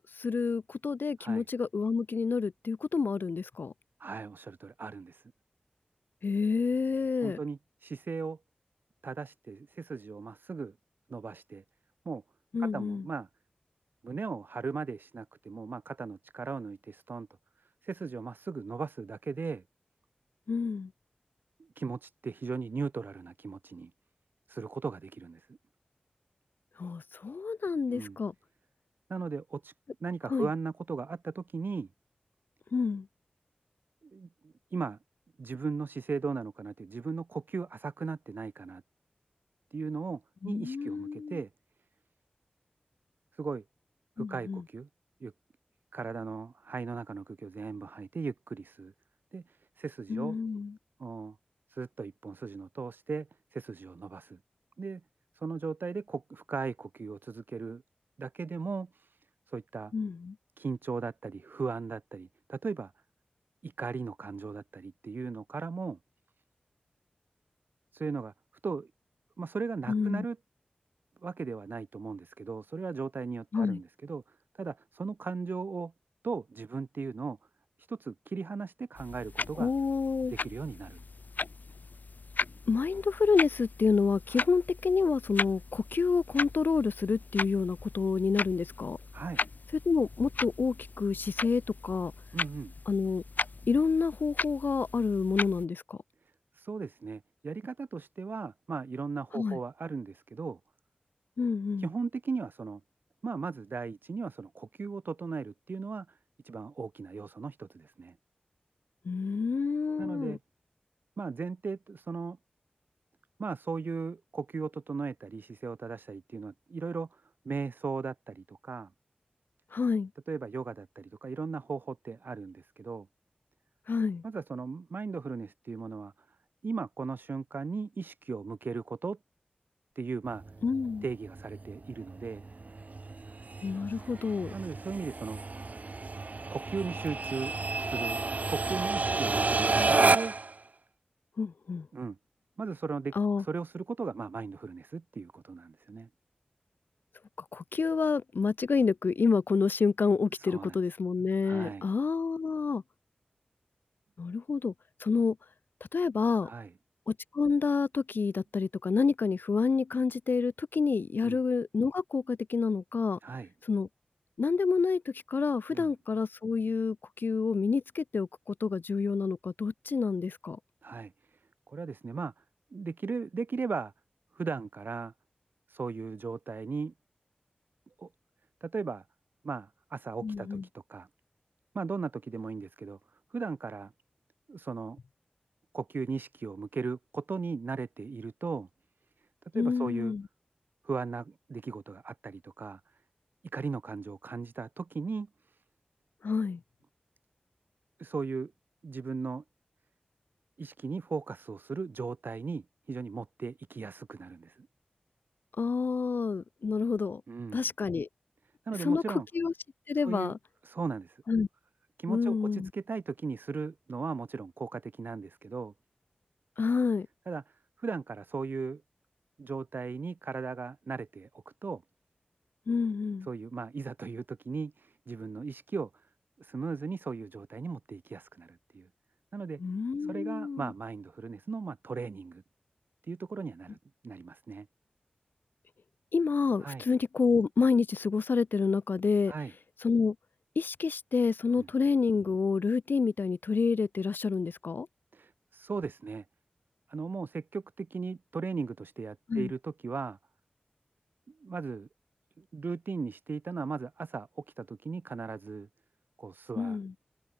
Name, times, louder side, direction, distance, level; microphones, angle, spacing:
voice 1, 0.1-3.7 6.2-7.4 12.5-13.0 20.5-20.9 26.8-28.3 30.3-30.5 32.7-33.1 40.4-41.4 44.2-44.6 50.1-50.7 59.9-60.4 69.9-70.2 73.5-73.8 79.5-80.3 82.7-89.0 89.8-92.1 92.9-93.2 93.7-96.0 99.3-99.6 101.4-101.9 109.0-110.4 119.7-120.1 123.9-124.2 130.6-131.0 133.6-134.5 141.4-141.9 143.1-143.4 147.4-152.8 154.2-154.7 155.0-155.4 155.9-156.5 157.1-163.2 163.6-163.9 164.4-170.6 180.2-180.6 189.5-190.2 196.2-196.6 205.6-207.2 207.5-208.1 208.7-209.5 209.9-210.4 211.3-211.5 212.1-212.7 216.6-217.1 222.7-223.3 229.6-230.7 236.1-239.3 239.8-240.1 240.6-244.9 249.3-249.5 256.6-256.9, left 5 dB, 90° left, 1.0 m, -28 dB
voice 2, 4.0-5.2 7.2-8.4 9.0-10.7 11.1-11.6 12.0-12.2 12.6-13.3 14.0-17.3 17.6-19.6 21.8-23.9 24.5-25.6 27.9-28.2 29.1-29.7 30.0-31.9 34.1-35.0 35.4-38.8 39.7-41.5 43.3-43.6 44.2-44.9 45.2-45.3 45.9-48.9 49.3-50.4 51.0-51.4 51.7-54.4 54.8-55.0 55.3-57.8 58.2-59.2 59.5-59.9 60.6-62.9 63.6-66.0 67.9-68.3 68.6-68.9 69.4-70.4 71.2-74.2 74.5-75.9 76.2-77.4 77.8-79.7 80.3-81.0 84.3-84.5 89.1-89.4 92.3-92.7 96.5-100.6 101.8-102.8 103.2-106.2 106.4-108.2 110.0-110.4 111.2-112.4 113.4-118.9 120.3-123.1 124.2-126.1 126.6-129.2 130.0-130.4 131.0-132.4 134.5-135.4 136.1-136.2 136.5-137.5 137.8-138.2 138.5-140.3 141.9-142.2 142.6-146.1 150.4-150.8 151.4-151.8 156.4-156.7 161.2-161.4 163.2-163.5 165.7-165.9 170.8-171.4 171.7-172.4 172.7-173.9 174.3-175.1 175.7-176.9 178.0-178.1 178.6-179.0 179.4-181.1 181.7-183.0 183.3-183.9 184.5-185.0 185.7-188.7 189.5-190.1 190.8-192.8 193.5-195.6 198.0-198.5 198.8-199.4 200.6-204.7 207.3-207.6 208.7-209.3 210.0-210.3 210.6-211.2 212.0-215.7 217.3-217.4 217.8-218.8 219.4-221.8 223.3-226.0 226.4-228.9 229.3-229.6 230.0-232.4 233.0-233.8 234.0-234.7 236.6-236.8 239.3-239.5 241.5-241.7 245.1-246.2 246.9-250.2 251.4-251.9 252.4-255.7 256.2-257.0, right 4 dB, 85° right, 4.3 m, -37 dB
sound 1, 78.9-95.7, left 3 dB, 60° left, 6.2 m, -38 dB
sound 2, 130.3-140.5, right 3 dB, 50° right, 2.7 m, -31 dB
wide cardioid pair, 90°, 3 cm